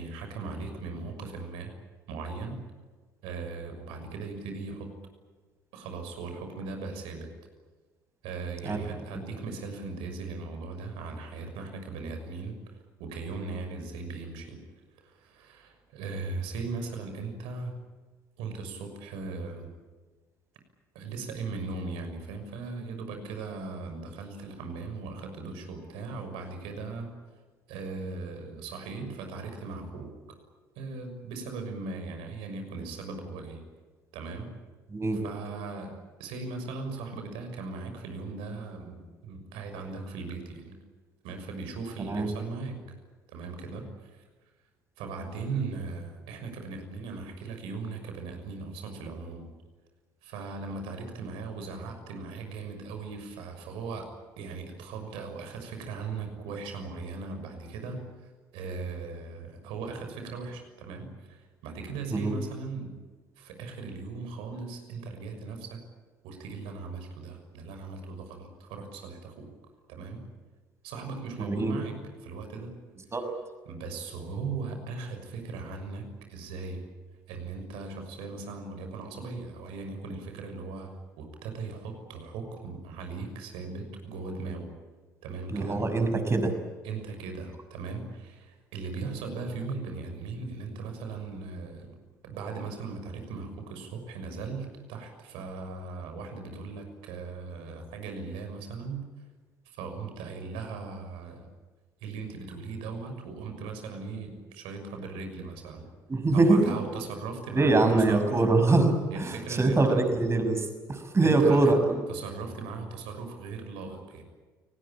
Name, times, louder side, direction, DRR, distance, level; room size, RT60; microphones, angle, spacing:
voice 1, 0.0-1.7 2.1-2.6 3.2-4.9 5.7-7.3 8.2-14.6 15.0-17.8 18.4-19.7 20.9-27.1 27.7-30.4 30.7-33.6 34.1-34.5 35.2-40.8 41.2-42.8 43.3-44.2 45.0-49.6 50.2-54.1 54.4-62.9 63.4-65.8 66.2-69.5 69.9-70.3 70.8-72.8 73.7-76.8 77.3-84.7 85.2-85.8 86.8-92.0 92.2-99.1 99.6-101.5 102.0-105.9 106.3-108.4 109.1-110.0 111.2-111.8 112.1-114.2, right 4 dB, 70° right, 5 dB, 6.3 m, -38 dB
voice 2, 34.9-35.2 42.1-42.3 62.1-62.3 71.4-71.8 73.1-73.3 85.5-86.5 106.1-106.8 107.5-112.0, right 2 dB, 30° right, 7 dB, 6.2 m, -24 dB
29.5 x 19.5 x 8.9 m, 1.4 s
hypercardioid pair, 55°, 10 cm